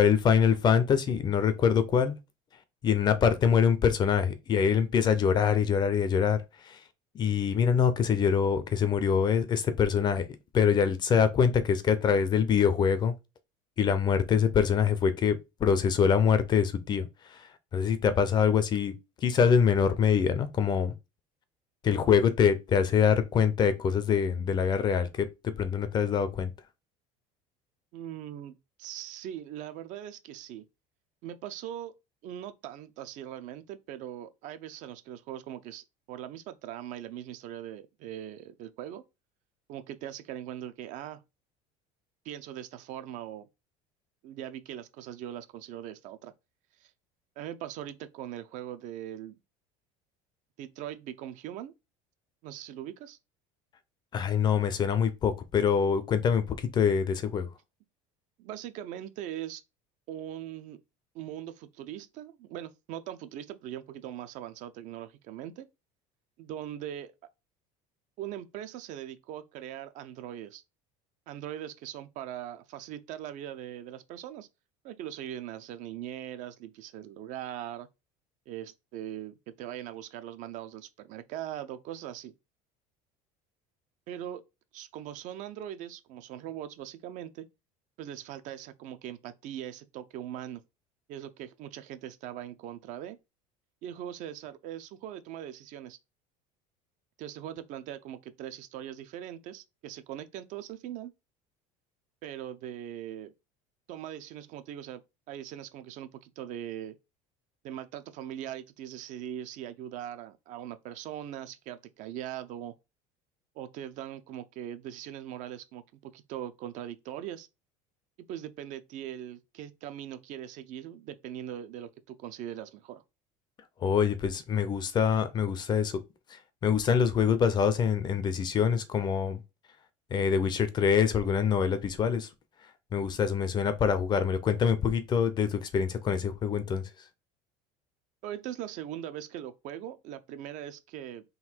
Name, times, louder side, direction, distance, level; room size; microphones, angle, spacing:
voice 1, 0.0-2.2 2.8-6.4 6.6-6.8 7.1-13.1 13.8-17.5 17.7-18.9 19.2-20.9 21.8-26.5 54.1-57.5 123.8-126.0 126.3-129.4 130.1-132.3 132.9-136.8, left 7 dB, 30° left, 0.5 m, -25 dB
voice 2, 27.9-30.6 31.2-31.9 32.2-39.0 39.7-41.2 42.2-43.5 44.2-46.3 46.8-46.9 47.4-49.4 50.6-51.7 52.4-53.2 58.4-59.6 60.1-60.8 61.1-65.7 66.4-67.1 68.2-70.6 71.3-74.5 74.8-77.9 78.5-82.3 84.1-84.4 84.7-87.5 88.0-90.6 91.1-93.2 93.8-96.0 97.2-101.1 102.2-103.3 103.9-107.0 107.6-112.7 113.5-117.5 118.2-123.0 138.2-141.2, right 11 dB, 55° right, 0.5 m, -41 dB
3.9 x 2.6 x 4.3 m
cardioid pair, 150°, 15 cm